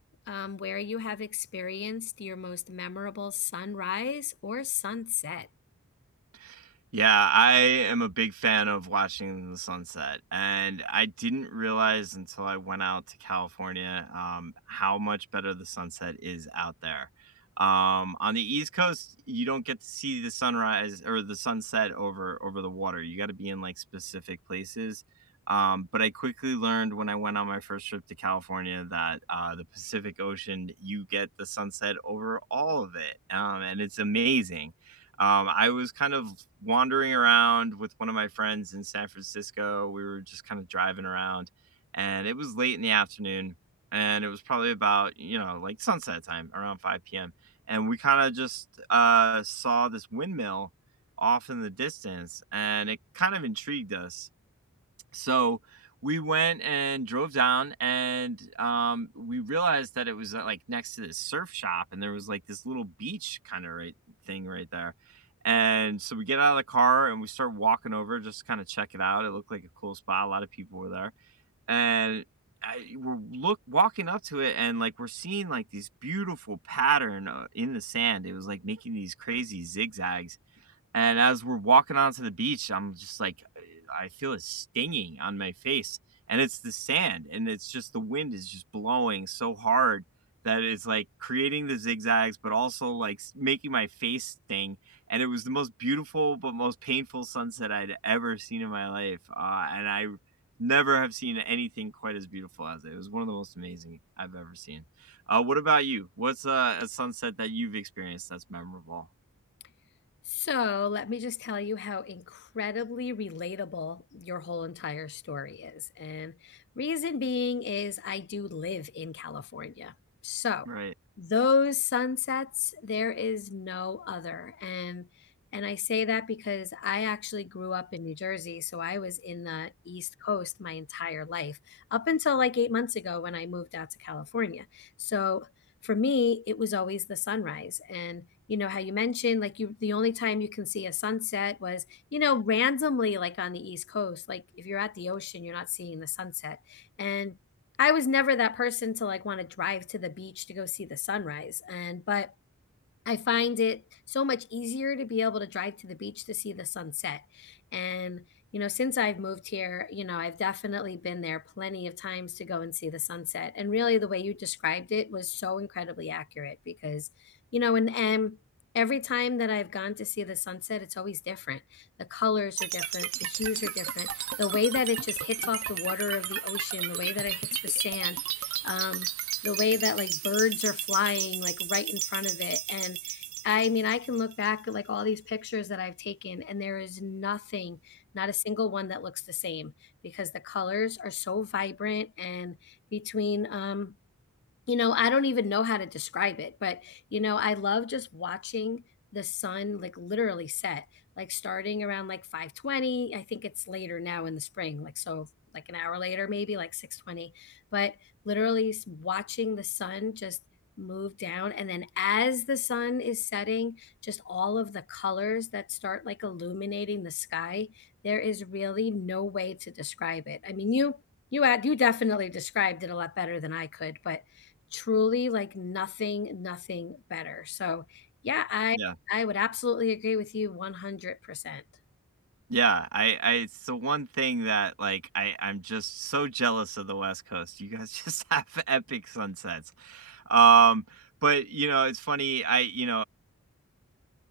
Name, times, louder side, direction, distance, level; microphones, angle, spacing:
voice 1, 0.3-5.5 110.3-119.9 120.2-120.7 121.2-125.1 125.5-131.6 131.9-135.5 135.8-141.8 142.1-147.4 147.8-152.3 153.1-153.8 154.1-158.2 158.5-167.0 167.5-168.4 168.7-179.1 179.4-189.7 190.0-192.6 192.9-193.9 194.7-198.8 199.1-200.8 201.2-205.3 205.5-208.0 208.3-210.4 210.8-217.7 218.0-221.0 221.3-224.2 224.7-227.9 228.2-228.8 229.1-231.6, left 6 dB, 50° left, 0.5 m, -30 dB
voice 2, 6.9-17.1 17.6-25.0 25.5-36.4 36.6-41.5 41.9-43.5 43.9-47.3 47.7-50.7 51.2-54.3 55.1-55.6 56.0-63.9 64.3-64.9 65.4-71.1 71.7-72.2 72.6-80.4 80.9-86.0 86.3-90.0 90.4-94.8 95.1-100.2 100.6-104.8 105.3-109.1 120.7-120.9 228.7-228.9 232.5-243.0, right 5 dB, 90° right, 2.8 m, -28 dB
sound 1, 172.6-184.6, right 13 dB, 70° right, 0.8 m, -33 dB
head